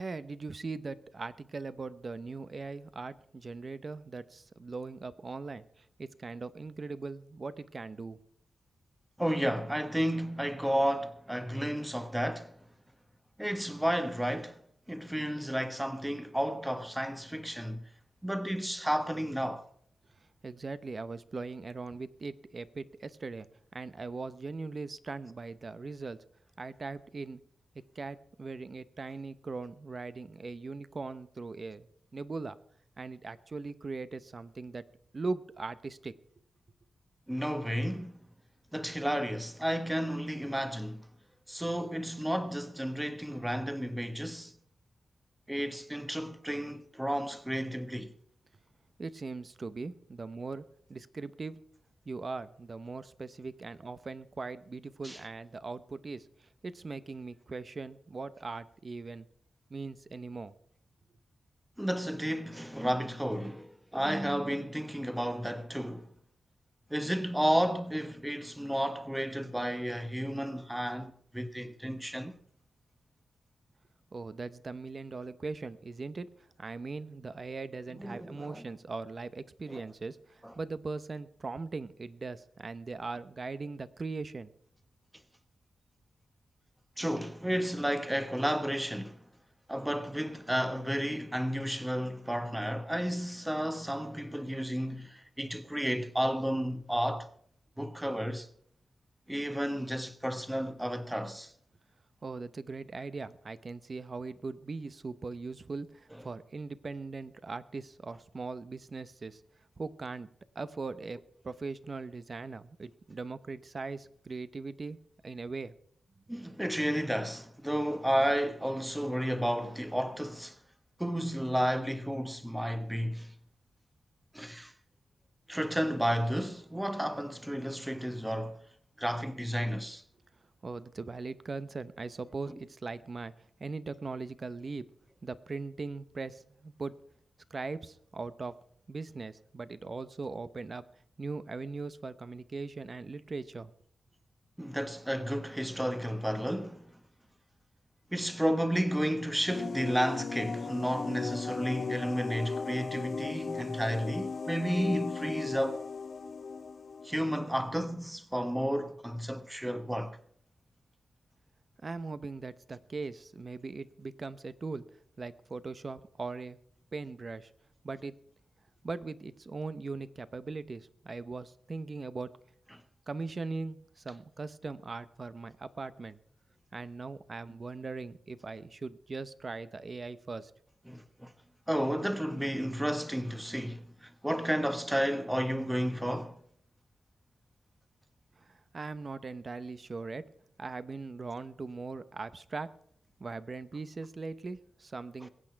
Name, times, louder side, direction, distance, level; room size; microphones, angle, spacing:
voice 1, 0.0-8.2 20.4-26.2 26.6-27.4 27.9-31.9 32.1-32.6 33.0-34.8 35.1-36.1 49.0-51.6 52.0-59.3 59.7-60.5 74.1-76.3 76.6-84.5 102.2-109.4 109.8-110.3 110.5-115.0 115.2-115.7 130.6-133.3 133.6-134.9 135.2-136.9 137.5-138.6 138.9-140.9 141.2-143.7 161.8-164.9 165.2-166.6 166.9-167.5 167.8-168.1 168.8-172.3 173.1-176.2 176.7-180.5 188.4-190.3 190.6-192.7 193.2-195.3, right 3 dB, 45° right, 0.8 m, -40 dB
voice 2, 9.2-12.6 13.4-14.6 14.9-17.8 18.2-19.7 37.3-38.2 38.7-41.1 41.5-44.5 45.5-48.1 55.0-55.2 61.8-66.1 66.9-72.4 78.0-78.6 79.7-79.8 80.4-80.5 87.0-89.2 89.7-97.3 97.8-98.5 99.3-101.5 116.3-120.6 121.0-123.3 124.3-124.7 125.5-128.6 129.0-130.0 144.6-146.9 148.1-155.8 157.0-160.2 172.7-172.8 180.9-181.3 181.7-186.4 195.2-195.3, equal, 5° right, 1.2 m, -32 dB
sound 1, 149.5-157.8, left 4 dB, 60° left, 0.9 m, -37 dB
22.0 x 8.8 x 4.6 m
cardioid pair, 85°, 0 cm